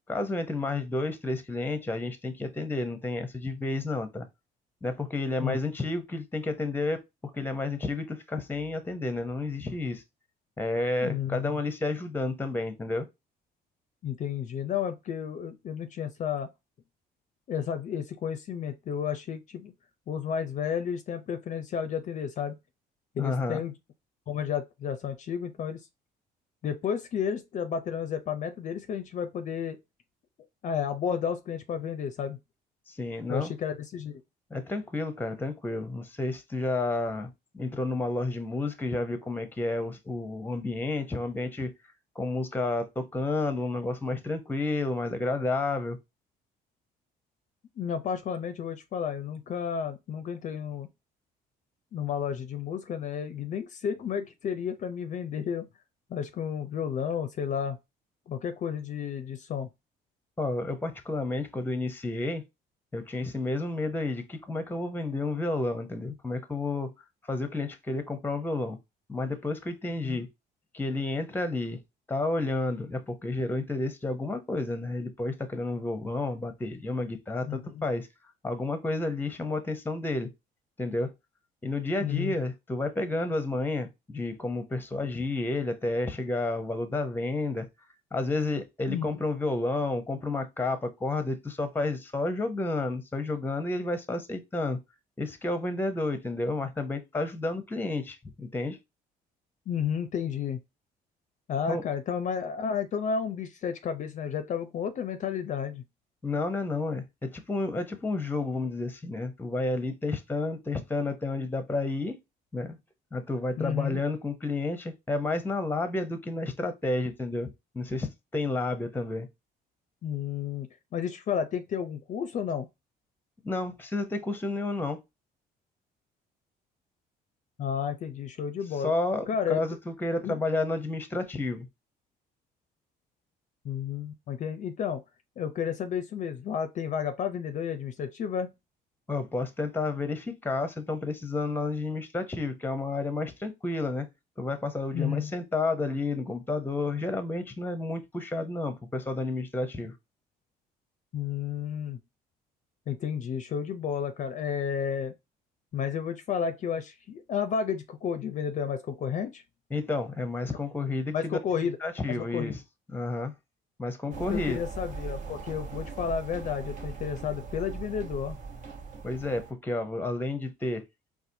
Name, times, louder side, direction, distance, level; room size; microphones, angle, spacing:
voice 1, 0.1-4.3 4.8-7.0 7.3-10.0 10.6-13.1 23.2-23.6 32.9-33.5 34.5-41.7 42.2-46.0 60.4-62.4 62.9-66.9 67.3-68.8 69.1-70.3 70.7-71.8 72.1-78.1 78.4-80.3 80.8-81.1 81.6-87.7 88.1-94.8 95.2-98.8 101.7-101.8 106.2-112.1 112.5-112.8 113.1-119.3 123.4-125.0 128.8-131.7 139.1-144.1 144.4-149.9 159.7-161.4 161.8-162.6 162.9-163.3 163.8-164.6 169.0-170.8, left 2 dB, 10° left, 0.7 m, -31 dB
voice 2, 5.4-5.7 10.9-11.6 14.0-16.5 17.5-19.7 20.1-22.6 23.2-23.7 24.3-25.8 26.6-29.8 30.6-32.4 33.3-34.2 47.8-50.9 51.9-55.7 56.1-57.8 58.3-59.7 70.0-70.2 77.5-77.8 82.0-82.3 88.9-89.2 99.7-100.6 101.5-105.8 113.6-114.0 120.0-122.7 127.6-128.9 129.3-129.6 130.2-130.4 133.6-135.0 135.4-138.5 144.9-145.3 151.1-152.0 152.9-155.1 155.7-159.4 161.1-161.8 162.1-162.5 164.1-168.3, left 7 dB, 45° left, 0.5 m, -32 dB
sound 1, 164.1-169.5, right 4 dB, 50° right, 1.1 m, -39 dB
4.1 x 2.4 x 2.6 m
cardioid pair, 110°, 17 cm